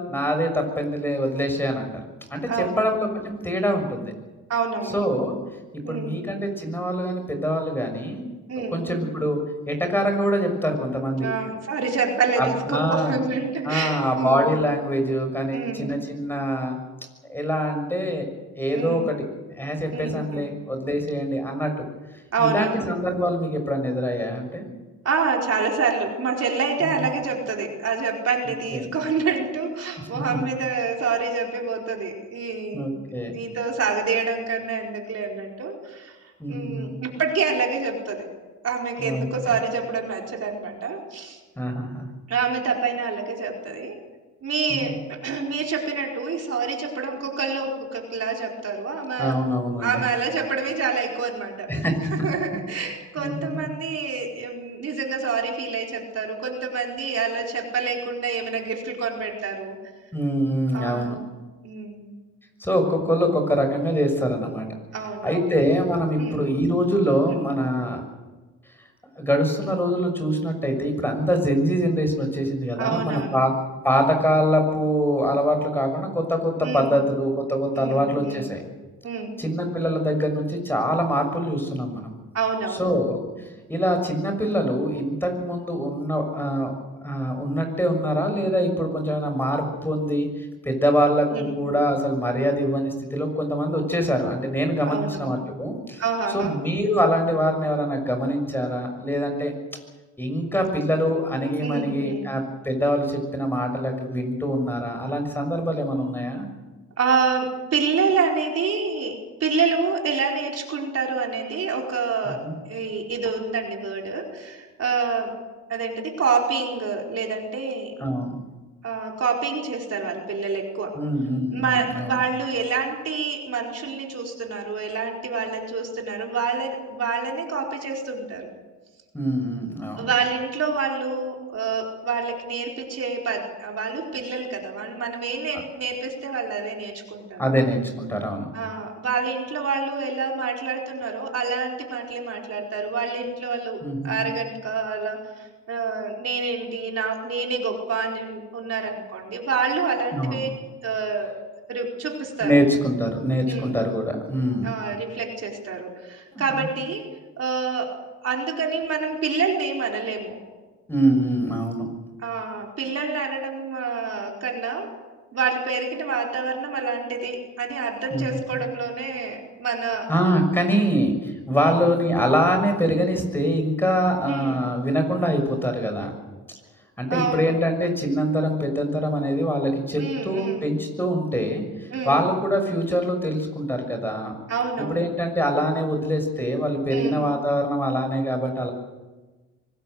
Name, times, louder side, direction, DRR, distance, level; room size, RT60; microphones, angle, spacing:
voice 1, 0.1-1.9 2.3-4.1 4.8-5.4 5.7-8.2 8.7-9.4 9.7-11.3 12.4-13.2 13.6-16.8 17.3-18.3 18.6-19.3 19.5-21.7 22.4-24.7 26.8-27.0 28.7-28.9 30.1-30.4 32.7-33.3 36.4-37.0 39.0-39.3 41.6-42.1 44.7-45.0 49.2-50.0 51.7-52.0 53.2-53.7 60.1-61.2 62.6-64.7 65.2-68.0 69.2-73.5 73.8-78.6 79.4-82.1 82.7-86.7 87.0-96.0 96.3-99.5 100.2-106.5 112.3-112.6 118.0-118.3 120.9-122.2 129.1-130.1 137.4-138.5 143.8-144.3 150.1-150.4 152.4-154.7 156.3-156.6 160.9-161.8 168.1-168.4 170.1-176.1 176.5-176.6 177.0-184.3 184.9-188.7, equal, 5° left, 5 dB, 6.3 m, -24 dB
voice 2, 2.5-2.9 4.5-5.0 5.8-6.1 8.5-9.0 11.2-14.5 15.5-15.9 18.7-19.1 19.9-20.5 22.3-22.8 25.0-33.0 33.3-36.2 36.5-38.3 38.6-41.4 42.3-44.0 44.4-49.3 49.8-51.7 52.1-59.8 60.7-61.3 61.6-62.2 64.9-65.5 66.2-66.4 67.3-67.4 72.8-73.4 76.6-77.0 77.8-78.5 79.0-79.3 82.3-82.9 91.3-91.5 94.8-95.4 96.0-96.5 101.6-102.3 107.0-115.4 115.7-117.9 118.8-121.0 121.5-128.5 130.0-137.5 138.5-150.5 150.8-151.3 151.7-152.5 153.4-153.8 154.6-157.0 157.4-158.0 158.2-160.4 162.2-164.9 165.3-170.1 170.7-170.9 171.6-171.8 174.2-174.6 177.1-177.5 180.0-180.6 181.9-182.3 184.5-185.1 186.9-187.2, right 5 dB, 55° right, 0 dB, 4.8 m, -27 dB
25.0 x 20.0 x 8.0 m, 1.2 s
cardioid pair, 90°, 30 cm